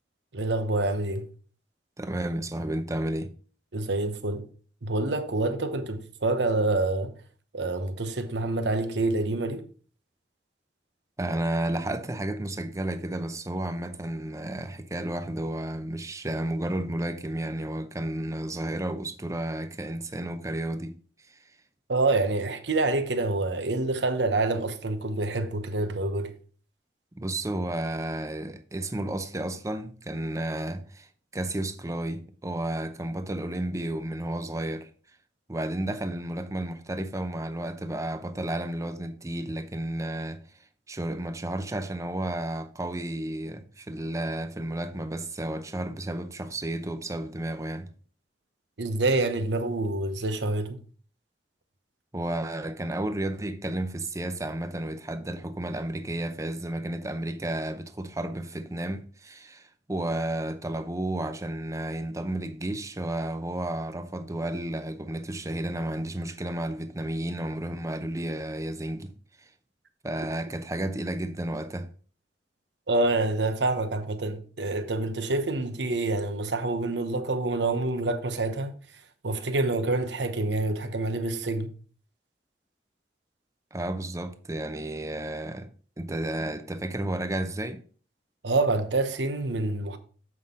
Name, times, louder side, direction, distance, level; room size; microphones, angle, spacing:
voice 1, 0.3-1.3 3.7-4.5 4.8-7.1 7.5-9.7 21.9-26.3 48.8-50.8 72.9-78.7 79.2-81.7 88.4-90.0, right 2 dB, 85° right, 1.0 m, -27 dB
voice 2, 2.0-3.3 11.2-21.0 21.3-21.4 27.1-31.1 31.3-34.9 35.5-40.4 40.9-47.9 52.1-69.1 70.0-71.9 83.7-85.7 86.0-87.8, right 1 dB, 20° right, 0.7 m, -32 dB
7.7 x 5.6 x 3.8 m
head